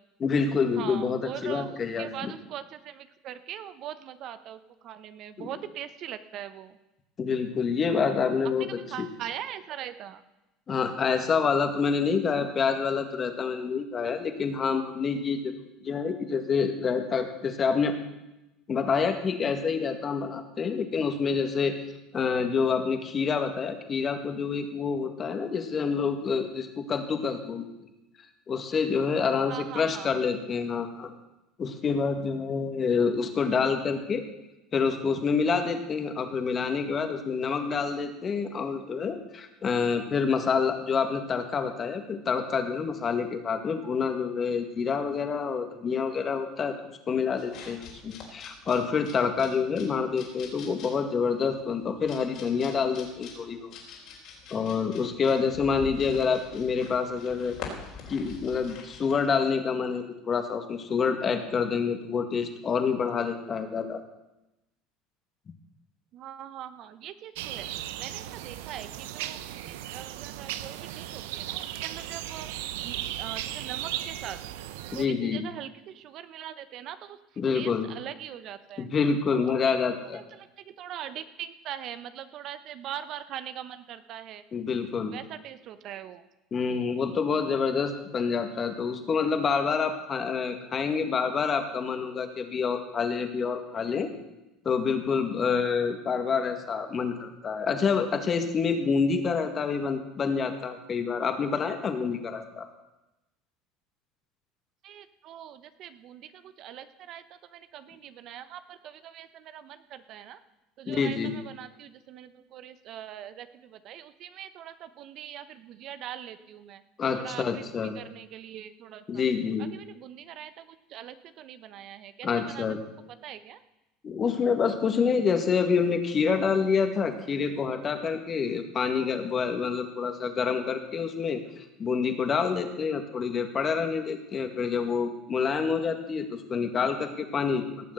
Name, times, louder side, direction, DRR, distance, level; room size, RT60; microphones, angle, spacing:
voice 1, 0.2-2.3 5.4-5.5 7.2-9.1 10.7-15.5 15.8-18.0 18.7-21.7 22.1-27.7 28.5-31.1 31.6-34.2 34.7-46.8 47.1-53.7 54.5-57.6 58.1-64.0 74.9-75.4 77.4-77.9 78.8-80.2 84.5-85.1 86.5-94.1 94.7-102.7 110.9-111.3 117.0-118.0 119.1-119.7 122.2-122.8 124.0-137.9, left 5 dB, 35° left, 7 dB, 1.8 m, -27 dB
voice 2, 0.8-6.8 8.6-10.2 29.5-30.1 66.1-67.7 68.0-72.5 72.8-74.4 74.9-77.2 77.5-78.9 79.3-79.8 80.1-84.4 85.1-86.2 104.8-110.4 110.8-116.8 117.2-119.2 119.7-122.7 123.1-123.6, right 10 dB, 55° right, 12 dB, 0.9 m, -42 dB
sound 1, 47.4-59.3, left 6 dB, 60° left, 4.2 m, -45 dB
sound 2, 67.3-75.1, right 12 dB, 80° right, 0.7 m, -36 dB
18.0 x 7.1 x 6.7 m, 0.96 s
supercardioid pair, 95°, 0 cm